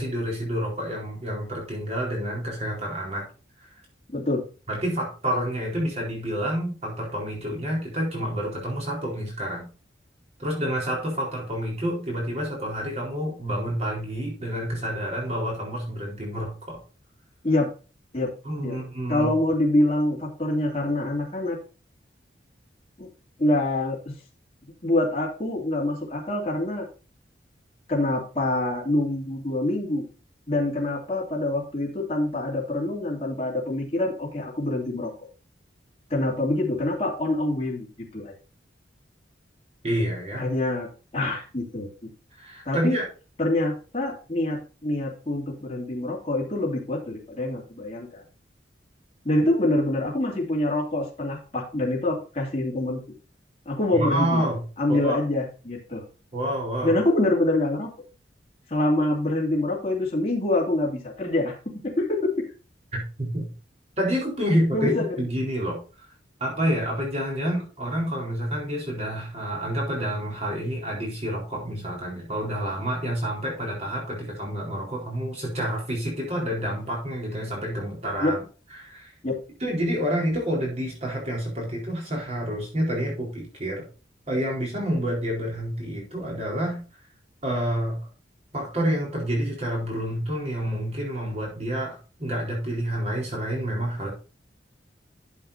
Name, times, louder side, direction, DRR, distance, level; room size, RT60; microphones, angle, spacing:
voice 1, 0.0-3.3 4.7-9.6 10.4-16.8 18.4-19.3 39.8-40.4 42.4-43.0 53.9-54.6 54.9-55.2 56.3-57.0 63.2-63.5 64.0-64.9 65.2-65.8 66.4-78.4 78.7-79.1 79.6-83.8 84.3-86.8 87.4-88.0 88.5-94.1, equal, 35° right, -2 dB, 4.2 m, -28 dB
voice 2, 4.1-4.4 17.4-17.7 18.1-18.3 18.6-18.8 19.1-21.6 23.0-23.1 23.4-24.1 24.8-26.9 27.9-30.1 30.5-35.1 36.1-37.9 38.1-38.3 40.4-40.9 41.1-41.9 42.6-43.0 43.4-48.2 49.2-53.0 53.6-54.5 54.8-56.0 56.8-57.9 58.7-61.6 61.8-62.5 64.7-65.2 78.2-78.3 79.2-79.4, left 1 dB, 35° left, -3 dB, 2.8 m, -25 dB
12.0 x 7.6 x 2.7 m, 0.35 s
head